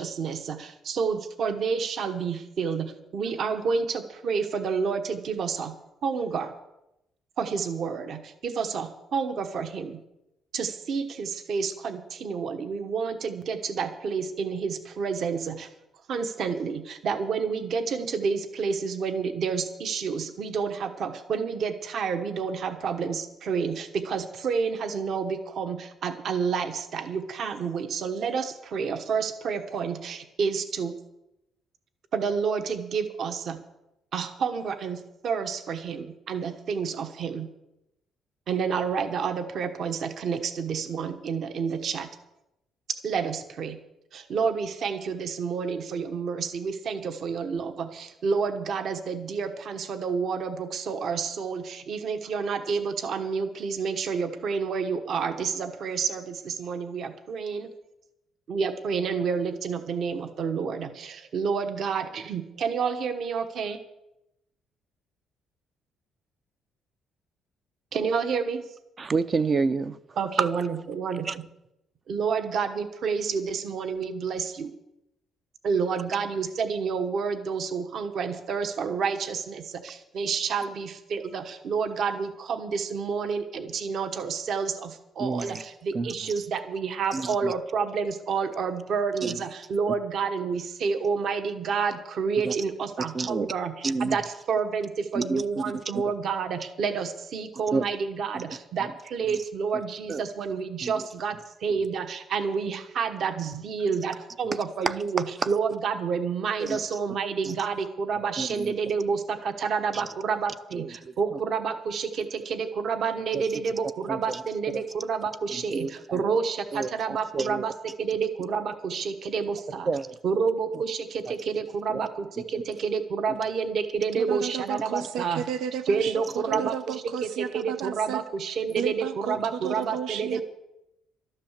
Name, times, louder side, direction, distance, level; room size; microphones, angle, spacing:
voice 1, 0.0-6.5 7.4-10.0 10.5-15.7 16.1-31.0 32.1-33.6 34.1-37.5 38.5-42.1 43.0-43.8 44.1-57.7 58.5-63.8 67.9-68.7 70.2-71.4 72.1-74.7 75.6-93.7 94.0-94.2 94.5-117.7 118.0-119.9 120.2-125.4 125.9-126.7 127.2-127.3 127.5-130.4, right 5 dB, 45° right, 1.1 m, -29 dB
voice 2, 69.0-70.5 71.2-71.4 85.2-85.7 85.9-86.3 87.1-87.5 89.2-89.4 92.4-92.5 93.1-93.5 93.8-94.2 95.1-96.1 97.7-97.8 98.3-98.4 98.8-98.9 99.3-99.4 99.7-99.8 100.1-100.2 100.8-101.1 104.4-104.6 104.8-105.0 105.4-105.5 106.6-106.8 107.4-107.6 108.4-108.7 109.9-110.0 110.7-111.4 113.3-113.5 114.1-114.4 114.7-114.8 115.5-116.2 116.7-117.7 119.9-120.1 120.7-120.8 121.3-121.4 121.9-122.0 122.5-122.6 123.3-123.4 125.0-125.1 126.5-126.6 128.7-128.8, right 4 dB, 25° right, 0.5 m, -30 dB
voice 3, 124.2-128.2 128.8-130.4, right 8 dB, 80° right, 0.6 m, -33 dB
13.0 x 10.5 x 7.3 m
cardioid pair, 175°, 0 cm